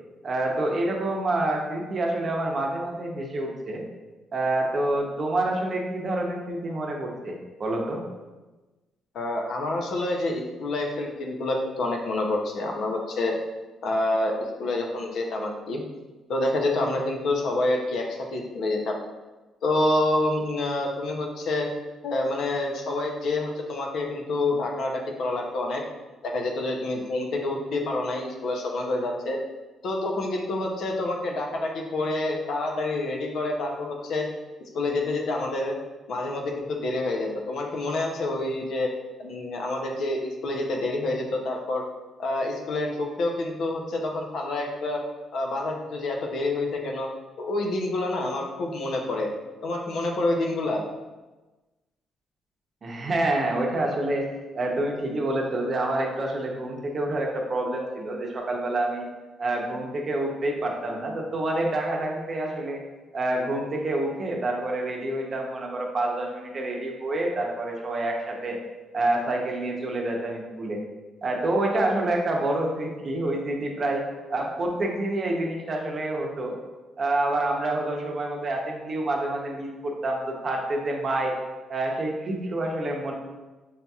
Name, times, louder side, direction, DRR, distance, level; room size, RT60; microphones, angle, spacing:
voice 1, 0.2-3.8 4.3-8.0 52.8-54.3 54.5-59.0 59.4-62.8 63.1-68.6 68.9-70.8 71.2-74.0 74.3-76.5 77.0-81.4 81.7-83.1, right 2 dB, 45° right, 0 dB, 0.7 m, -27 dB
voice 2, 9.1-13.4 13.8-15.8 16.3-19.0 19.6-21.7 22.0-25.8 26.2-29.4 29.8-34.3 34.7-35.7 36.1-38.9 39.2-41.9 42.2-45.0 45.3-47.1 47.4-49.3 49.6-50.8, left 2 dB, 70° left, 1 dB, 0.6 m, -27 dB
5.5 x 2.7 x 2.3 m, 1.2 s
cardioid pair, 90°, 0 cm